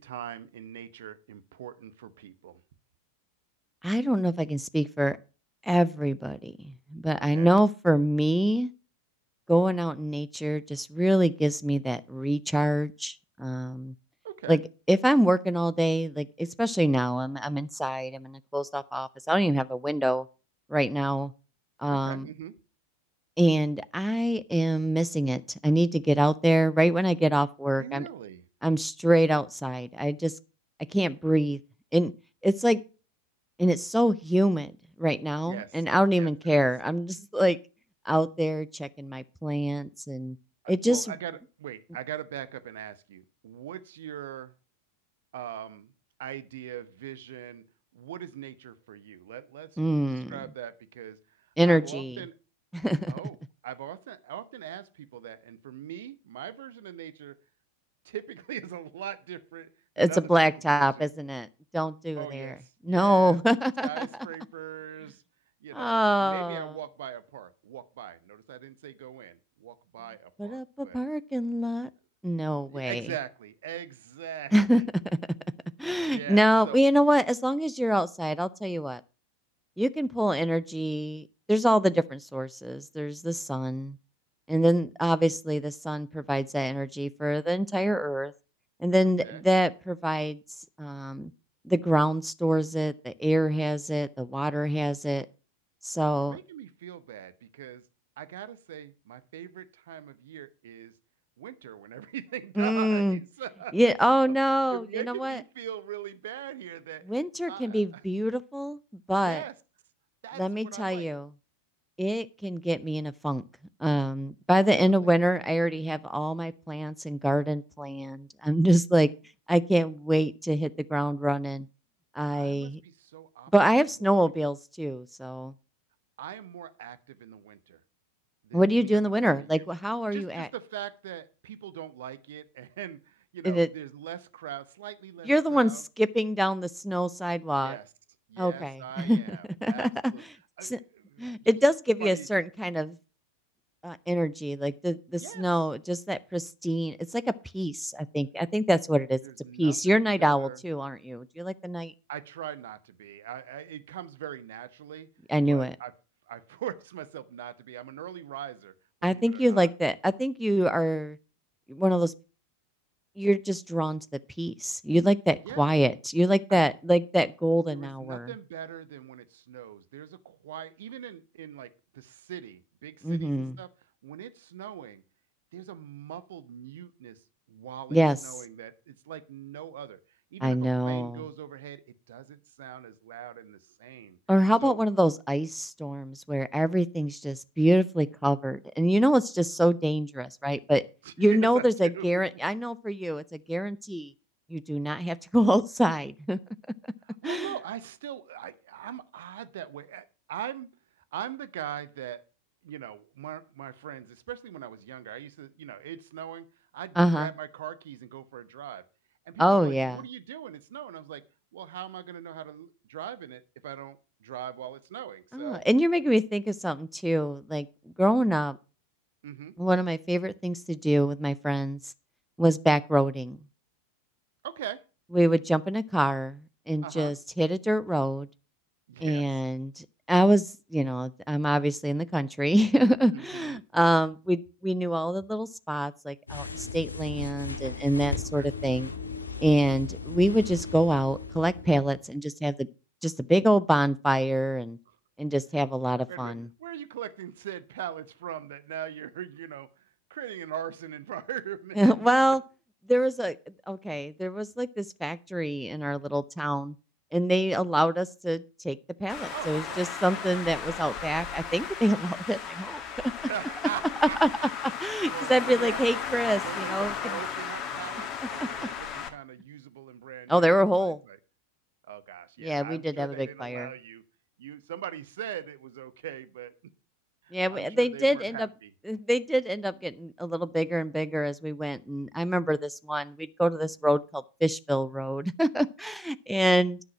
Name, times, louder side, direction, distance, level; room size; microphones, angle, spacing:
voice 1, 0.0-2.6 7.2-7.5 14.2-14.6 21.9-22.6 27.8-28.4 35.5-35.8 36.2-36.7 40.6-44.5 45.3-45.9 46.2-47.7 47.9-49.8 50.1-51.2 51.7-52.3 53.1-53.4 53.6-57.4 58.0-59.7 60.0-60.3 60.7-61.1 62.2-63.4 63.8-65.2 65.6-71.0 72.5-74.9 75.9-76.8 89.2-89.4 96.2-97.9 98.2-100.9 101.4-103.9 104.2-104.3 104.7-107.0 107.5-108.0 109.2-109.5 110.2-111.0 114.6-115.1 122.3-123.5 126.2-127.8 128.4-129.7 130.1-135.8 137.5-137.9 138.3-140.3 140.6-141.5 142.0-142.3 145.2-145.5 149.2-150.6 152.1-155.1 155.4-155.9 156.3-158.7 159.0-159.7 165.4-165.7 166.5-166.6 167.7-173.7 174.0-175.0 175.5-177.2 177.5-180.0 180.3-184.2 184.6-184.8 191.0-192.4 197.0-200.7 201.1-202.2 202.6-206.5 206.7-208.8 209.3-211.2 211.5-215.6 219.2-219.6 224.4-224.8 226.8-227.1 228.9-229.4 233.1-233.6 238.3-238.8 246.1-249.8 250.1-251.9 259.3-259.9 260.1-260.4 263.2-264.5 265.1-266.0 266.4-271.2 271.9-274.0 274.4-276.5 277.2-278.7, right 11 dB, 60° right, 0.8 m, -40 dB
voice 2, 3.8-5.2 5.6-8.7 9.5-13.9 14.5-14.6 14.9-20.2 20.7-21.3 21.8-22.2 23.4-28.1 28.6-30.3 30.9-31.6 31.9-32.1 32.4-32.8 33.6-34.7 35.0-37.6 38.0-40.4 40.7-41.0 49.8-50.3 51.6-52.2 52.7-53.1 60.0-61.5 61.7-62.5 62.9-64.1 65.7-66.7 70.4-71.9 72.2-73.0 74.5-74.8 75.8-79.0 79.8-84.0 84.5-88.3 88.8-90.4 90.8-91.3 91.6-95.3 95.8-96.4 102.6-103.2 103.7-104.8 105.2-105.4 107.1-108.8 109.1-109.4 110.4-111.3 112.0-113.4 113.8-119.1 119.5-121.7 122.1-122.8 123.5-125.5 128.5-130.5 133.4-133.7 135.3-135.7 136.0-137.8 138.4-140.1 140.7-140.8 141.2-143.0 143.8-147.2 147.5-149.2 149.6-151.9 155.3-155.7 159.0-161.2 161.7-162.1 163.2-164.0 164.4-168.3 173.0-173.6 177.9-178.2 180.4-181.2 184.3-190.8 191.2-194.1 194.5-196.4 197.2-197.5 207.0-207.3 209.4-210.0 215.3-217.7 218.0-218.6 219.6-221.8 222.4-223.4 225.1-228.3 229.0-238.9 239.4-242.7 243.0-244.8 245.2-246.5 251.8-252.4 252.9-253.4 253.7-256.7 257.1-262.8 264.0-264.3 264.8-266.9 268.4-268.5 270.3-271.0 272.4-273.7 277.3-278.5 278.9-286.8, right 1 dB, ahead, 0.5 m, -25 dB
sound 1, 236.3-242.0, left 5 dB, 80° left, 0.8 m, -36 dB
Traffic noise roadway noise, 259.1-269.1, left 7 dB, 30° left, 1.6 m, -35 dB
10.0 x 6.0 x 5.8 m
figure-of-eight pair, 90°, 0 cm